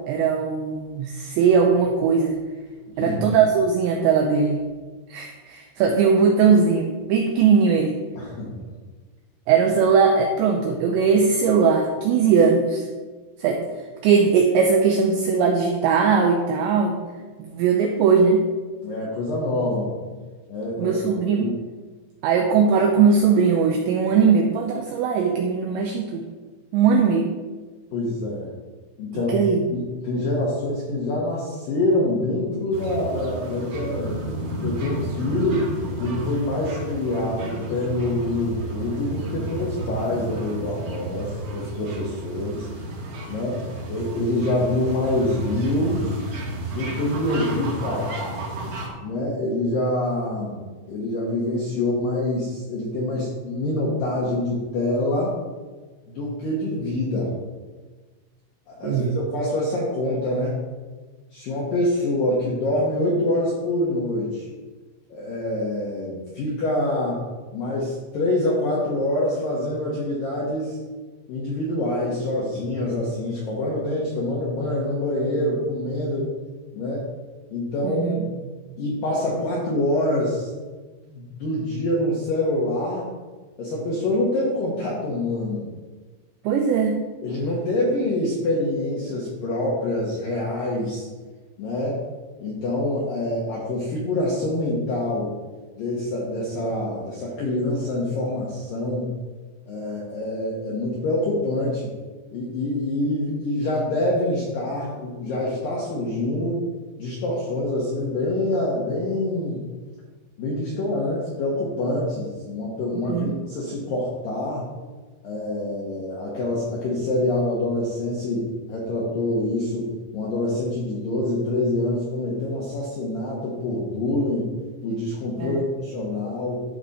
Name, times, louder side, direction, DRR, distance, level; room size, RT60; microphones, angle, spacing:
voice 1, 0.1-2.4 3.0-4.6 5.1-8.0 9.5-12.9 13.4-13.6 14.0-17.0 17.4-18.5 20.8-21.5 22.2-26.3 26.7-27.2 29.3-29.6 58.8-59.0 77.8-78.2 86.4-87.0 113.1-113.3 125.4-125.6, right 5 dB, 85° right, 2 dB, 2.5 m, -19 dB
voice 2, 8.1-8.7 18.8-20.1 20.5-21.0 21.4-21.5 27.9-28.5 29.0-29.5 29.7-34.2 34.6-35.7 36.0-42.7 43.3-43.6 43.9-46.1 46.7-48.4 49.0-50.6 50.9-55.3 56.1-57.3 58.7-60.6 61.3-64.5 65.1-67.2 67.5-70.8 71.3-76.3 76.7-77.1 77.5-78.1 78.8-80.5 81.1-83.1 83.6-85.7 87.2-91.1 91.6-92.0 92.4-95.3 95.8-99.1 99.7-101.9 102.3-106.6 107.0-109.6 110.4-114.7 115.2-124.5 124.8-126.6, left 1 dB, 75° left, -4 dB, 2.0 m, -26 dB
sound 1, 32.7-48.9, right 1 dB, 65° right, 1.7 m, -32 dB
13.5 x 5.1 x 4.2 m, 1.3 s
omnidirectional pair, 6.0 m